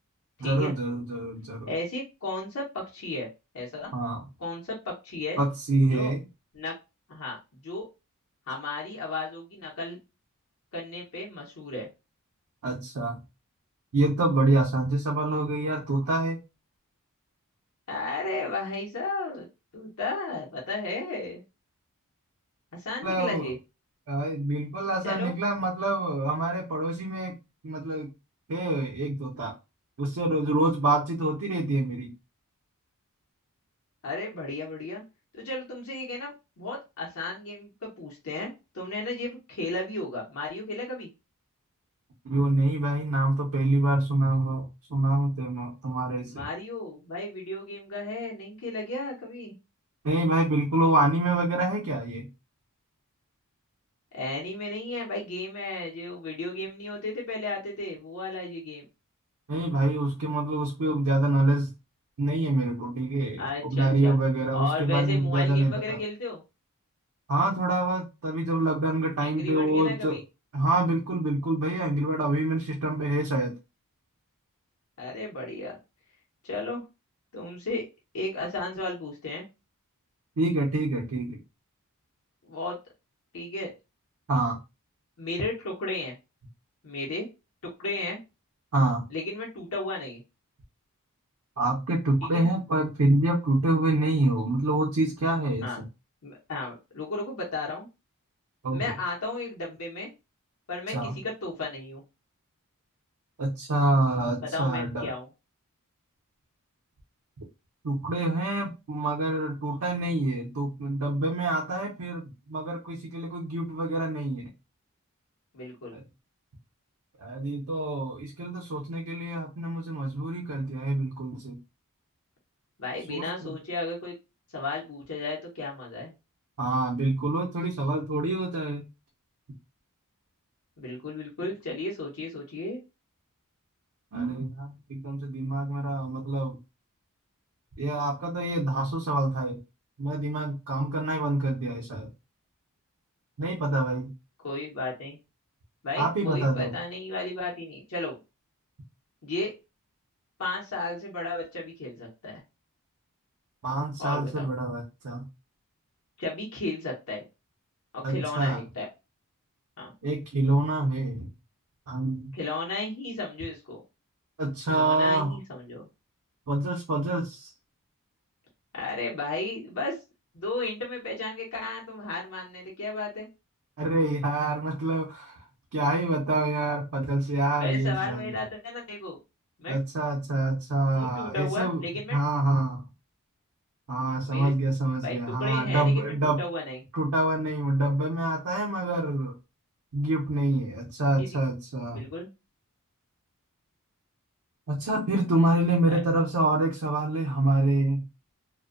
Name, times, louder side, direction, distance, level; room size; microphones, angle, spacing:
voice 1, 0.4-1.7 3.9-4.3 5.4-6.2 12.6-13.2 13.9-16.4 23.0-23.5 24.1-27.3 27.6-28.1 28.5-29.5 30.0-32.1 42.2-46.4 50.0-52.3 59.5-61.7 62.2-66.0 67.3-70.2 70.5-73.5 80.4-81.4 84.3-84.6 88.7-89.0 91.6-95.9 98.6-98.9 100.9-101.2 103.4-105.1 107.8-114.5 115.9-116.0 117.2-121.6 123.1-123.6 126.6-128.8 134.1-136.6 137.8-139.6 140.0-142.1 143.4-144.1 146.0-146.8 153.6-155.3 158.0-158.6 160.0-161.3 161.9-162.3 164.4-165.4 166.5-167.5 173.8-175.4 175.7-178.3 179.7-181.8 182.1-182.9 183.9-186.4 186.9-189.3 189.9-192.0 194.7-198.0, right 2 dB, 80° right, 0.6 m, -26 dB
voice 2, 1.7-2.6 2.9-3.3 3.5-3.9 4.4-5.4 5.9-6.1 6.5-6.7 7.1-7.4 7.6-7.9 8.5-10.0 10.7-11.9 17.9-19.5 19.7-21.4 22.7-23.6 25.0-25.3 34.0-35.0 35.3-38.5 38.7-41.1 46.2-49.5 54.1-58.8 63.4-64.2 64.5-66.4 69.2-70.2 75.0-75.8 76.4-76.8 77.3-77.9 78.1-79.5 82.4-82.8 83.3-83.7 85.2-86.1 86.8-87.3 87.8-88.2 89.1-90.2 92.3-92.5 95.6-95.8 96.2-97.9 98.7-100.1 100.7-102.0 104.5-105.3 115.5-115.9 122.8-124.1 124.5-126.1 130.8-132.8 144.4-145.2 145.8-148.1 149.2-149.5 150.4-152.4 154.0-154.5 156.2-157.2 157.9-158.9 159.8-159.9 162.3-163.8 164.7-165.9 168.7-170.0 170.3-173.3 177.6-179.2 179.6-179.7 180.9-182.2 184.2-184.5 185.0-186.8 191.2-191.3 191.9-192.3, left 2 dB, 70° left, 0.7 m, -34 dB
2.5 x 2.1 x 2.4 m
head